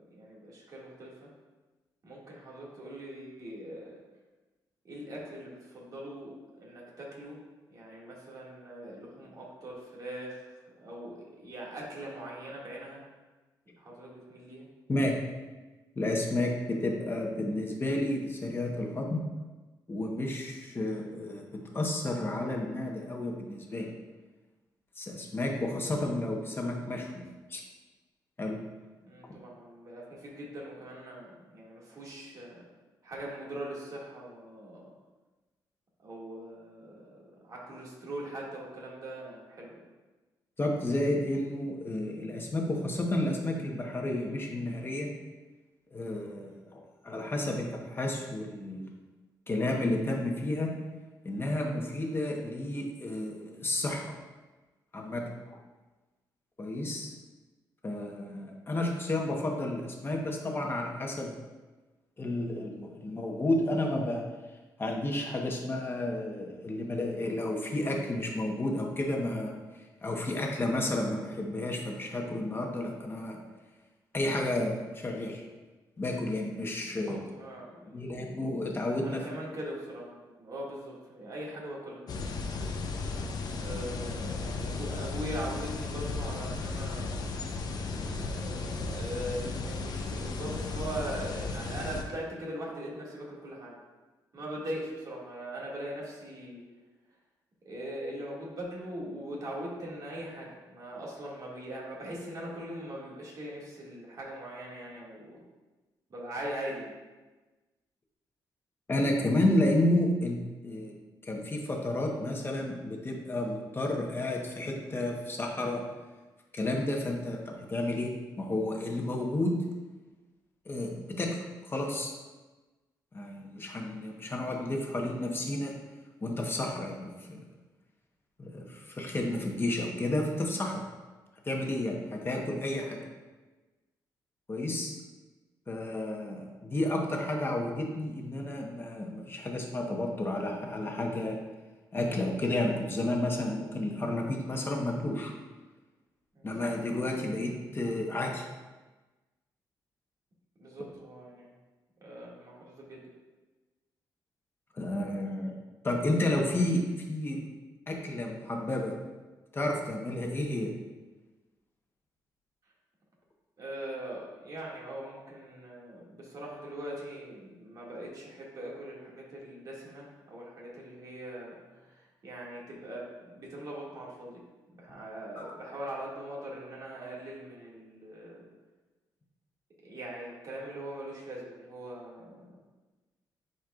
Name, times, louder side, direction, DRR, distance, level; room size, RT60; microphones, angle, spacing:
voice 1, 0.1-1.3 2.0-4.0 4.8-7.4 7.7-10.4 10.8-13.0 13.8-14.7 29.0-32.6 33.0-34.9 36.0-39.8 46.5-46.6 55.2-55.4 76.8-78.1 79.0-82.5 83.6-87.3 88.1-93.8 94.3-96.6 97.7-105.4 106.1-106.9 132.1-132.2 146.4-146.5 150.6-151.5 152.0-153.0 163.6-174.4 174.7-178.5 179.8-182.6, right 1 dB, 50° right, -4 dB, 2.2 m, -41 dB
voice 2, 14.9-15.2 16.0-19.2 19.9-23.9 25.0-27.1 27.5-27.6 28.4-28.6 40.6-45.1 45.9-48.8 49.5-50.7 51.2-54.1 54.9-55.6 56.6-57.1 57.8-61.3 62.2-64.2 64.8-69.5 70.0-73.4 74.1-75.4 76.0-77.2 77.9-79.2 84.0-84.1 108.9-110.9 111.2-115.8 116.5-119.5 120.7-122.2 123.1-125.7 126.2-127.4 128.4-130.8 131.4-133.0 134.5-135.0 135.7-141.4 141.9-145.3 146.4-148.4 154.8-155.5 155.8-157.4 157.9-158.9 159.5-160.7 175.4-175.5, left 1 dB, 30° left, 0 dB, 1.2 m, -31 dB
sound 1, 82.1-92.0, left 3 dB, 60° left, 0.8 m, -35 dB
10.5 x 4.6 x 2.5 m, 1.2 s
cardioid pair, 95°, 8 cm